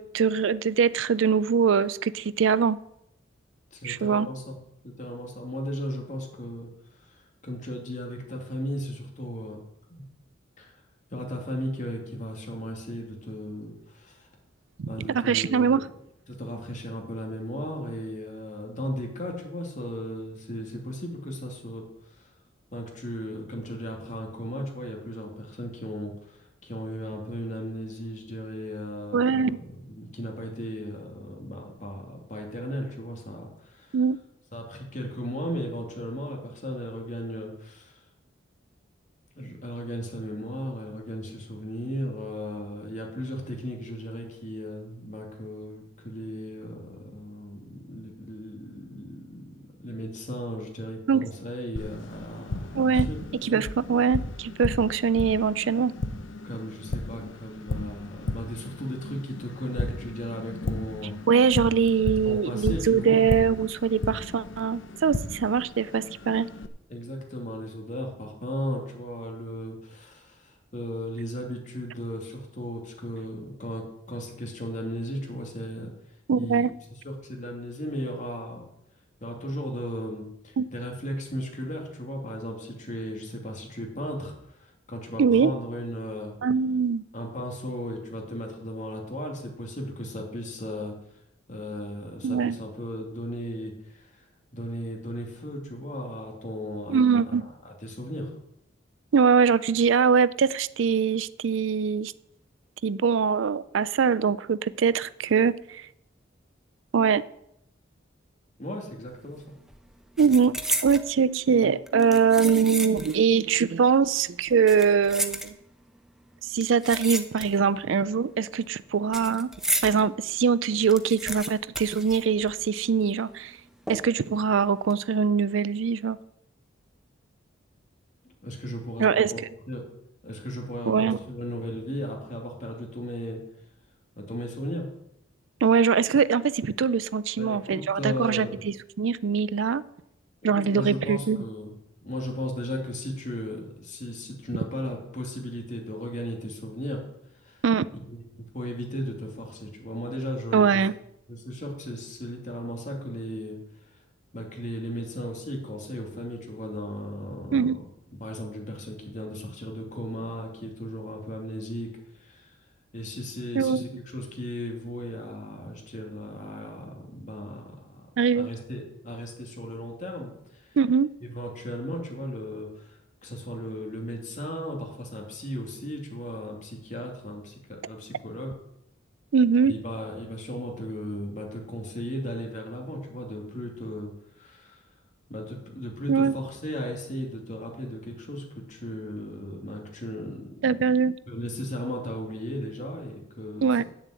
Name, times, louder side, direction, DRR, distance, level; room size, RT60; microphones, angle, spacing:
voice 1, 0.0-2.8 3.8-4.3 14.8-15.9 29.1-29.6 33.9-34.2 51.1-51.3 52.7-53.1 53.4-55.9 61.3-66.5 76.3-76.7 80.6-80.7 85.2-85.5 86.4-87.0 92.2-92.6 96.9-97.4 99.1-102.1 102.8-105.8 106.9-107.2 110.2-115.5 116.4-119.5 119.8-123.6 123.9-126.2 129.0-129.3 130.9-131.2 135.6-139.8 140.4-141.4 147.6-147.9 150.5-150.9 157.5-157.8 163.6-163.8 168.2-168.5 170.8-171.1 179.3-179.7 186.1-186.3 190.6-191.1 193.6-193.8, right 6 dB, 85° right, 19 dB, 0.4 m, -23 dB
voice 2, 3.7-4.6 4.8-6.7 7.0-9.6 9.9-10.0 10.6-10.8 11.1-14.3 14.9-15.9 16.3-22.3 22.7-34.0 34.5-38.0 39.3-49.5 49.8-53.6 56.4-61.1 62.0-63.3 66.9-73.8 74.1-75.9 76.4-76.7 77.0-78.7 79.2-86.4 87.1-90.9 91.5-94.2 94.5-97.3 97.6-98.3 108.6-109.4 128.2-129.4 129.7-129.8 130.2-133.4 134.2-134.8 137.3-138.6 140.4-141.7 142.0-147.0 147.3-147.6 148.1-150.8 151.3-153.6 153.8-154.0 154.3-161.9 162.1-162.6 162.9-168.0 168.3-170.8 171.2-178.5 179.6-184.8 185.3-190.7 191.3-193.8, equal, 40° left, 1 dB, 2.7 m, -36 dB
Tap, 51.8-66.7, left 2 dB, 85° left, 0.9 m, -34 dB
sound 1, 109.1-109.4 109.7-111.1 111.9-113.3 113.6-113.7 114.5-115.9 116.6-117.8 118.0-120.0 120.4-120.5 120.7-122.8 123.1-123.2 123.9-124.3 124.7-124.9, right 1 dB, 5° right, 0.8 m, -32 dB
9.2 x 7.2 x 8.2 m, 0.79 s
head